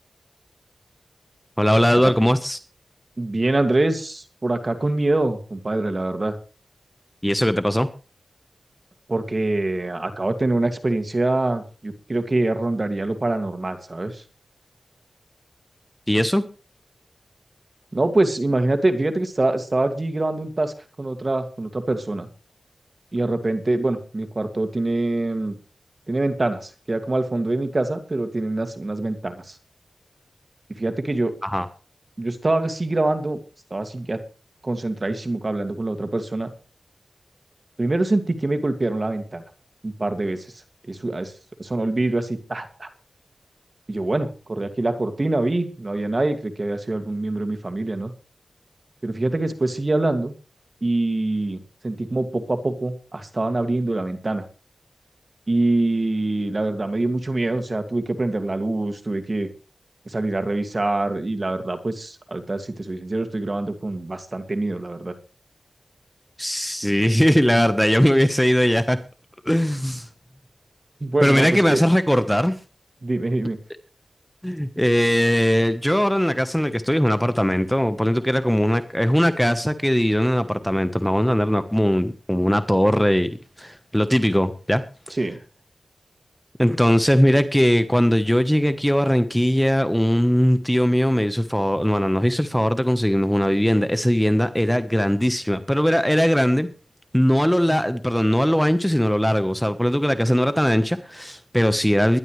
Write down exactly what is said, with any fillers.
Hola, hola Eduardo, ¿cómo estás? Bien, Andrés, por acá con miedo, compadre, la verdad, ¿Y eso qué te pasó? porque acabo de tener una experiencia, yo creo que rondaría lo paranormal, ¿sabes? ¿Y eso? No, pues imagínate, fíjate que estaba, estaba allí grabando un task con otra, con otra persona y de repente, bueno, mi cuarto tiene, tiene ventanas, queda como al fondo de mi casa, pero tiene unas, unas ventanas. Y fíjate que yo, Ajá. yo estaba así grabando, estaba así ya concentradísimo hablando con la otra persona. Primero sentí que me golpearon la ventana un par de veces. Eso, es- sonó el vidrio así, ta, ta. Y yo, bueno, corrí aquí la cortina, vi, no había nadie, creí que había sido algún miembro de mi familia, ¿no? Pero fíjate que después seguí hablando y sentí como poco a poco ah, estaban abriendo la ventana. Y la verdad me dio mucho miedo, o sea, tuve que prender la luz, tuve que salir a revisar y la verdad, pues, ahorita, si te soy sincero, estoy grabando con bastante miedo, la verdad. Sí, la verdad, yo me hubiese ido ya. Bueno, Pero no, mira que pues me hace que, recordar. dime, dime. Eh, yo ahora en la casa en la que estoy es un apartamento. Por ejemplo, que era como una, es una casa que dividieron en apartamentos. No vamos a entender, no como, un- como una torre y lo típico, ¿ya? Sí. Entonces, mira que cuando yo llegué aquí a Barranquilla, un tío mío me hizo el favor, bueno, nos hizo el favor de conseguirnos una vivienda. Esa vivienda era grandísima, pero era, era grande, no a lo la- perdón, no a lo ancho, sino a lo largo. O sea, por ejemplo que la casa no era tan ancha, pero sí era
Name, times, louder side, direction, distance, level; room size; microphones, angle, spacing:
voice 1, 1.6-2.6 7.2-7.9 16.1-16.4 31.4-31.7 66.4-69.0 69.5-70.1 71.2-72.5 74.4-83.3 83.6-85.1 86.6-96.7 97.1-102.2, equal, 5° left, 1.2 m, -20 dB
voice 2, 3.2-6.4 9.1-14.2 17.9-22.3 23.1-25.6 26.1-29.6 30.7-31.3 32.2-33.4 33.7-34.2 34.6-36.5 37.8-39.4 39.8-40.6 40.9-41.3 41.6-42.9 43.9-48.1 49.0-50.3 50.8-54.5 55.5-59.5 60.1-65.1 71.0-71.8 73.0-73.6 85.1-85.4, right 2 dB, 40° right, 2.3 m, -24 dB
22.0 x 11.0 x 3.3 m
cardioid pair, 40°, 0 cm